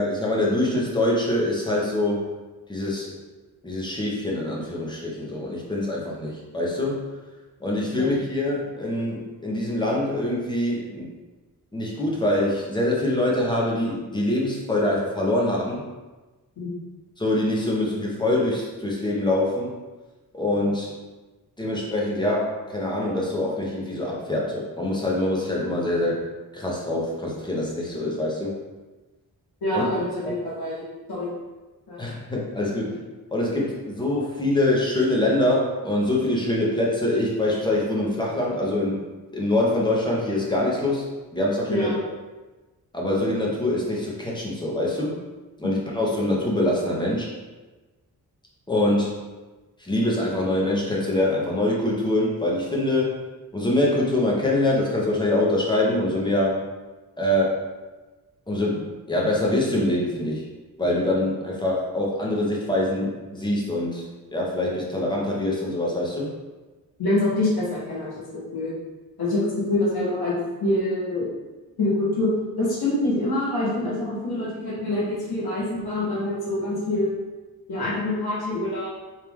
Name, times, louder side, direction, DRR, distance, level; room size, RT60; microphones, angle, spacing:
voice 1, 0.0-2.2 2.7-3.1 3.6-7.1 7.6-11.1 11.7-15.8 17.2-19.7 20.3-20.9 21.6-26.2 26.5-28.5 29.7-29.8 32.0-33.0 33.3-39.0 39.3-41.0 41.3-41.9 42.9-45.1 45.6-47.3 48.7-49.1 49.8-53.1 53.5-56.6 57.2-57.6 58.5-60.4 60.8-64.0 64.3-66.3, left 1 dB, 10° left, -4 dB, 0.8 m, -24 dB
voice 2, 29.6-31.3 31.9-32.0 41.7-42.0 67.0-68.7 69.2-71.3 71.8-77.1 77.7-78.9, left 1 dB, 85° left, -7 dB, 1.4 m, -25 dB
4.5 x 2.5 x 3.5 m, 1.2 s
wide cardioid pair, 165°, 37 cm